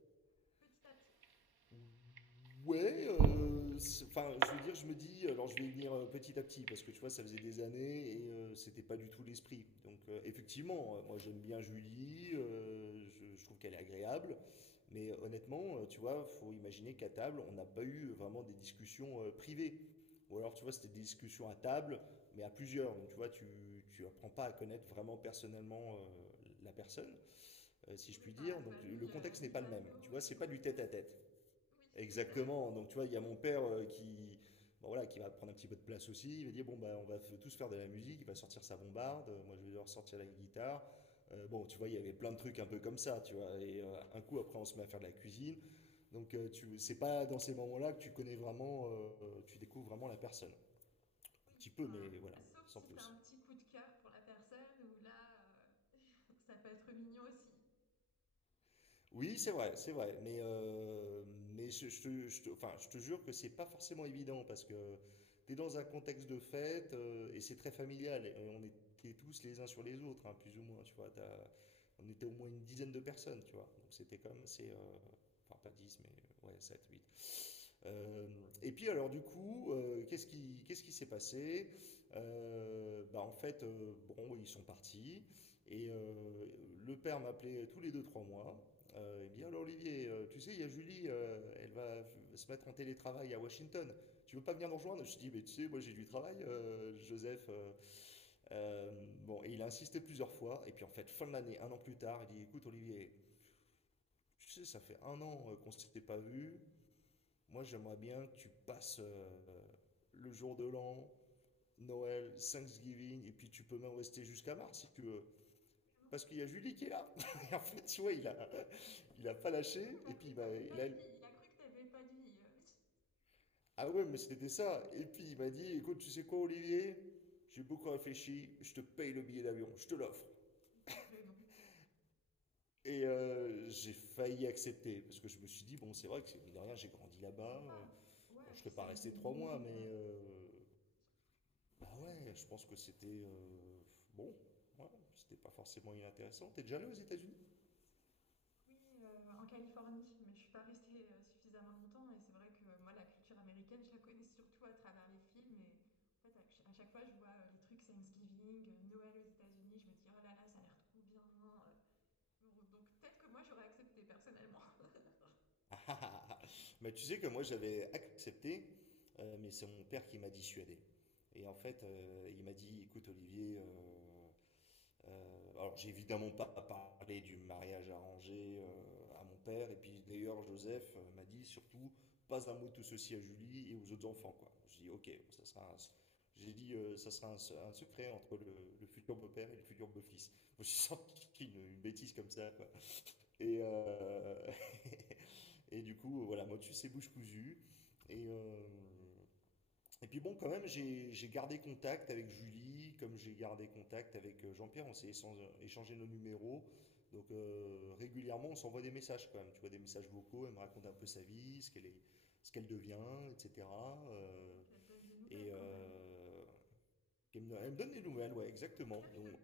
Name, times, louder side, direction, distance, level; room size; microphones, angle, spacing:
voice 1, 0.6-1.1 28.1-30.8 31.7-32.5 33.2-33.3 51.5-52.1 52.3-57.7 115.9-116.1 120.0-122.8 130.7-131.4 137.3-137.9 138.3-139.9 141.0-141.1 141.9-142.2 148.7-155.8 156.2-161.8 162.4-165.4 214.4-215.9 219.0-219.4, left 2 dB, 60° left, 0.8 m, -60 dB
sound 1, 0.8-7.4, right 6 dB, 80° right, 0.6 m, -42 dB
voice 2, 1.7-19.7 20.3-31.0 31.9-50.6 51.6-52.4 52.7-53.1 58.8-68.7 69.0-75.1 75.5-88.6 88.9-93.9 94.3-103.1 103.4-103.5 104.4-106.6 107.5-109.8 110.1-111.1 111.8-115.2 116.1-121.0 123.8-127.0 127.5-130.3 130.9-131.1 131.5-131.9 132.8-137.9 138.5-140.6 141.8-143.9 144.1-144.4 144.7-145.0 145.4-147.4 165.7-168.6 169.1-170.8 171.3-174.3 174.6-181.9 182.3-185.9 186.4-193.1 193.4-199.3 200.0-212.3 212.5-214.9 215.3-216.6 217.3-219.4, left 4 dB, 15° left, 0.4 m, -48 dB
10.5 x 10.5 x 4.1 m
wide cardioid pair, 75°, 38 cm